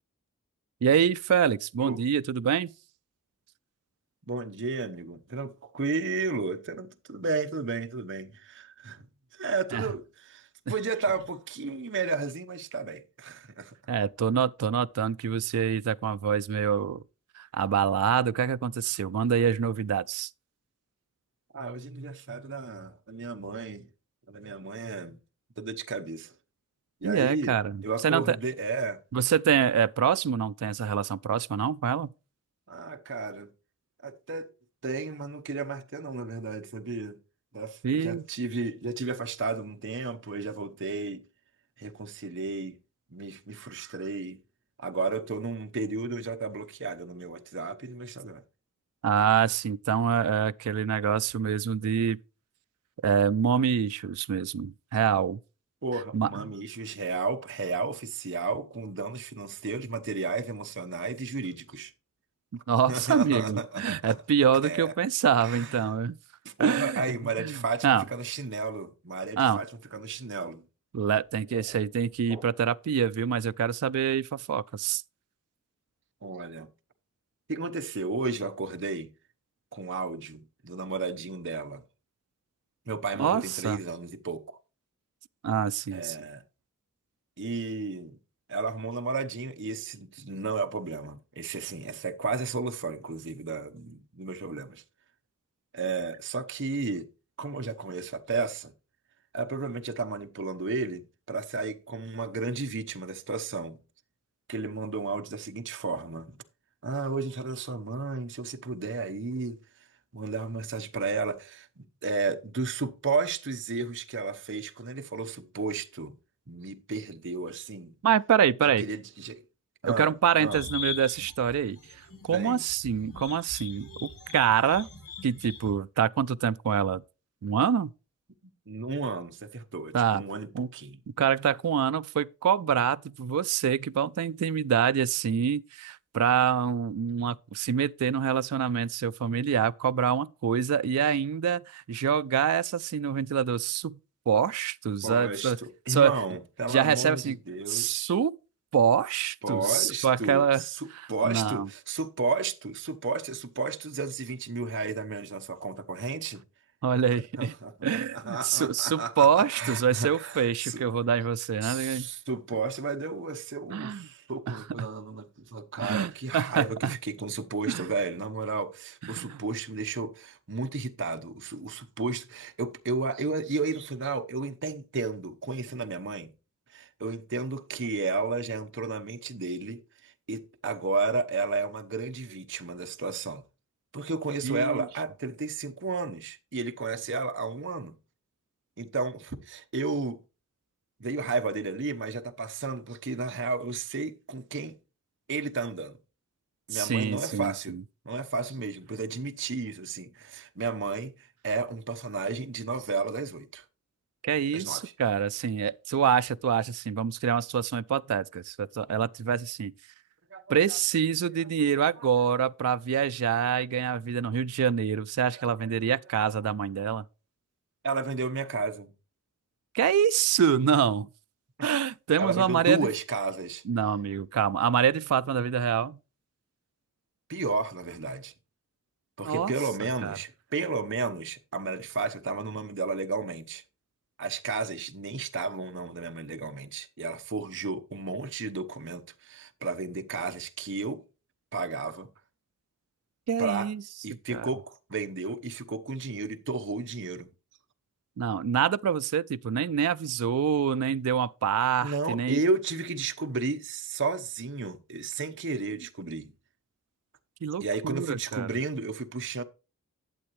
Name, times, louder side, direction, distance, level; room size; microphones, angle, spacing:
voice 1, 0.8-2.7 9.7-9.8 13.9-17.0 17.4-20.3 27.0-28.4 29.1-32.1 37.8-38.3 49.0-52.2 53.0-55.4 56.1-56.5 62.7-66.2 66.6-67.6 67.8-68.0 69.4-69.6 70.9-75.0 83.2-83.8 85.4-86.2 118.0-118.8 119.9-121.8 122.3-124.9 125.2-127.0 127.4-127.9 129.9-130.2 130.5-130.7 131.2-144.0 144.3-145.6 145.9-146.1 146.7-147.4 147.7-148.4 148.7-150.6 151.2-151.7 156.8-157.5 157.8-162.1 163.7-164.1 164.5-164.9 165.8-167.0 167.7-167.9 169.1-169.4 184.4-184.9 196.7-197.8 204.2-209.7 210.5-217.0 219.7-221.1 221.6-222.9 223.7-226.0 229.2-229.5 230.0-230.2 243.3-243.8 244.3-244.4 248.2-252.4 257.4-258.5, right 8 dB, 80° right, 0.4 m, -26 dB
voice 2, 4.3-9.0 9.3-13.8 21.5-23.8 24.3-25.2 25.6-26.3 27.0-27.5 27.8-29.0 32.7-33.5 34.0-34.5 34.8-37.2 37.5-41.2 41.8-42.8 43.1-44.4 44.8-48.4 55.8-61.9 62.9-64.2 64.6-64.9 65.4-65.7 66.4-70.6 76.2-76.7 77.5-79.1 79.7-81.8 82.9-84.6 85.9-86.4 87.4-88.2 88.5-94.8 95.7-97.1 97.4-98.7 99.3-103.8 104.5-106.4 106.8-109.6 110.1-116.1 116.5-117.9 118.8-119.4 119.8-120.6 122.3-122.6 128.7-131.0 145.0-148.1 149.4-150.8 151.1-156.4 157.4-160.8 161.6-176.3 176.7-183.4 183.9-188.0 188.8-190.2 191.0-194.7 195.3-196.0 196.7-197.8 198.0-201.1 201.4-203.6 204.5-204.8 210.3-210.8 211.7-212.1 215.4-215.5 217.8-218.9 222.2-223.6 227.3-228.3 229.2-233.6 234.2-241.0 241.5-242.1 243.4-243.7 244.0-247.3 251.8-256.3 257.6-259.4, right 4 dB, 55° right, 1.0 m, -32 dB
sound 1, 71.0-72.9, equal, 15° left, 4.4 m, -50 dB
sound 2, 120.5-125.7, left 6 dB, 75° left, 2.3 m, -41 dB
11.5 x 7.9 x 3.1 m
head